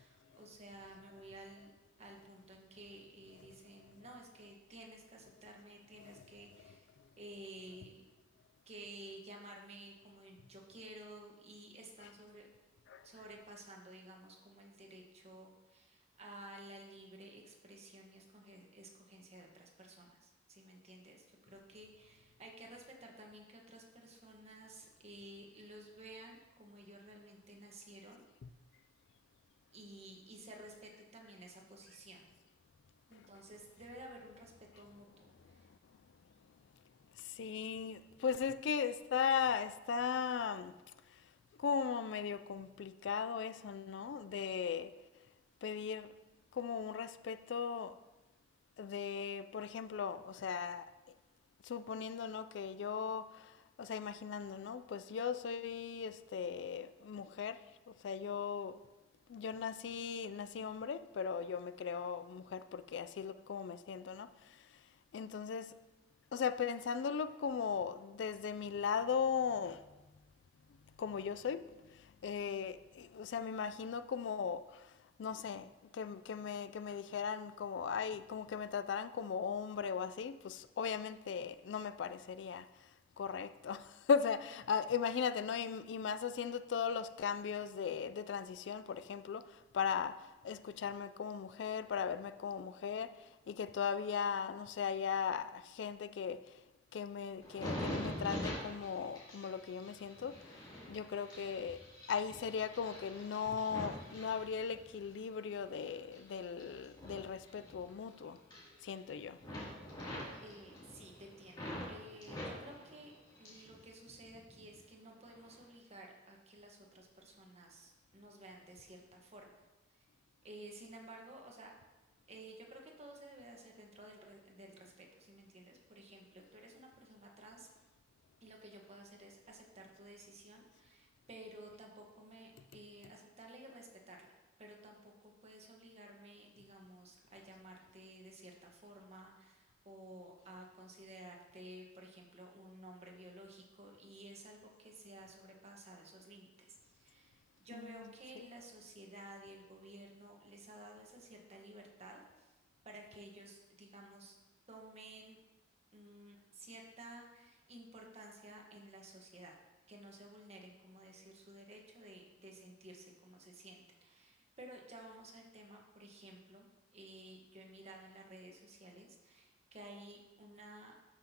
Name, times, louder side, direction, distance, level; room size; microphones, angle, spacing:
voice 1, 0.0-1.7 2.0-8.0 8.7-12.5 13.0-28.2 29.7-32.2 33.1-35.7 110.4-119.5 120.4-121.7 122.3-127.7 128.4-152.5 152.8-154.4 154.7-155.4 155.9-159.5 159.9-166.7 166.9-170.9, right 1 dB, 35° right, 1.3 m, -54 dB
voice 2, 37.2-40.7 41.6-44.9 45.6-46.1 46.5-48.0 48.8-50.9 51.6-53.5 53.8-57.6 57.9-58.8 59.3-64.6 65.1-65.7 66.3-69.8 71.0-74.9 75.2-82.7 83.2-96.4 96.9-100.4 100.9-101.8 102.1-108.4 108.8-109.4 147.7-148.1 148.4-148.5, left 6 dB, 70° left, 0.3 m, -38 dB
sound 1, 97.4-105.1 105.5-108.1 108.4-109.1 109.4-111.9 112.2-113.8 114.1-114.8 115.3-115.6, left 1 dB, 25° left, 2.8 m, -45 dB
12.5 x 6.0 x 2.9 m
head